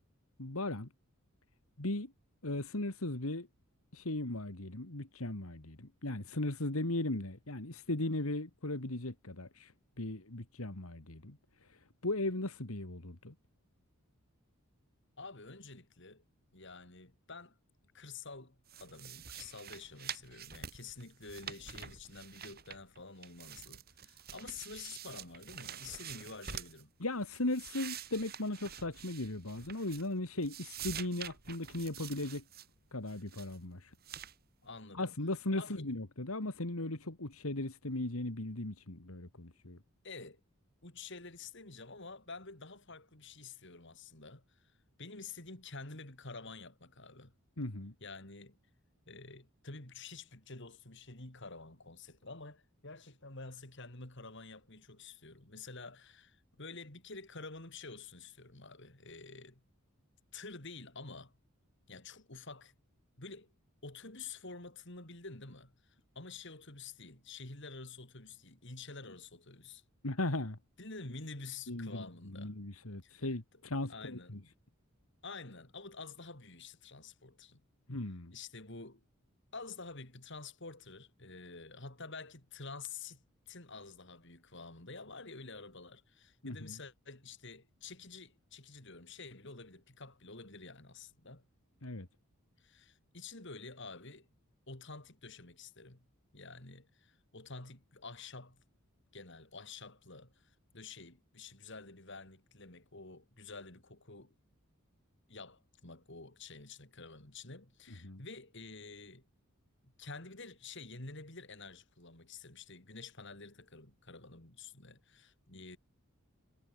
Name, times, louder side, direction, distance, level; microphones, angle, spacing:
voice 1, 0.4-0.9 1.8-2.1 2.4-3.5 3.9-9.7 10.0-13.3 27.0-32.4 32.9-33.9 34.9-39.8 47.6-47.9 70.0-70.6 71.7-74.4 77.9-78.3 86.4-86.8 91.8-92.1 108.0-108.2, left 2 dB, 75° left, 2.3 m, -37 dB
voice 2, 15.2-16.2 16.5-17.6 17.9-26.9 34.6-35.1 35.6-35.8 40.0-40.4 40.8-44.6 45.0-47.3 48.0-48.6 49.1-59.6 60.3-61.4 61.9-62.7 63.2-63.5 63.8-69.8 70.8-72.5 73.0-73.2 73.9-74.4 75.2-77.6 78.3-79.0 79.5-91.4 92.6-94.3 94.7-96.1 96.3-98.6 99.1-104.3 105.3-109.2 109.8-115.8, left 4 dB, 55° left, 3.5 m, -49 dB
sound 1, 18.7-23.0 23.2-26.8 27.2-30.2 30.4-32.7 33.1-33.6 34.0-34.3, right 8 dB, 45° right, 2.7 m, -47 dB
head